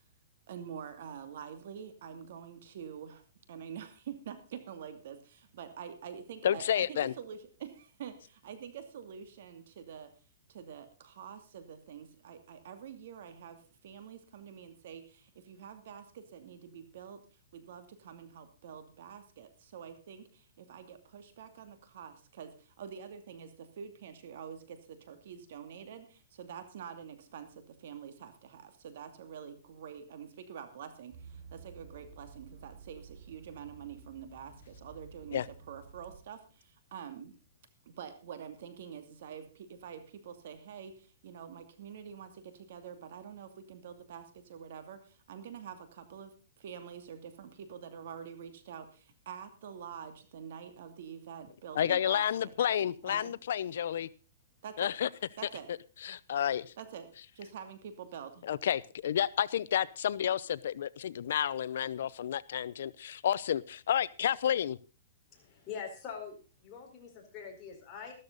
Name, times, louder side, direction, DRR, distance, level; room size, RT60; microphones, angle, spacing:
voice 1, 0.5-3.2 3.5-10.1 10.5-17.2 17.5-37.4 37.9-52.5 53.0-53.3 54.6-54.9 55.4-55.7 56.8-58.5, right 8 dB, 60° right, 9 dB, 2.5 m, -46 dB
voice 2, 6.4-7.1 35.3-35.5 51.8-54.1 54.8-55.1 56.0-56.7 58.4-64.8, left 10 dB, 70° left, 18 dB, 0.6 m, -30 dB
sound 1, 31.1-36.2, right 5 dB, 35° right, 4.6 m, -53 dB
voice 3, 65.3-66.3 66.6-68.1, left 6 dB, 25° left, 0 dB, 4.4 m, -43 dB
13.5 x 13.0 x 4.0 m, 0.35 s
hypercardioid pair, 160°, 0 cm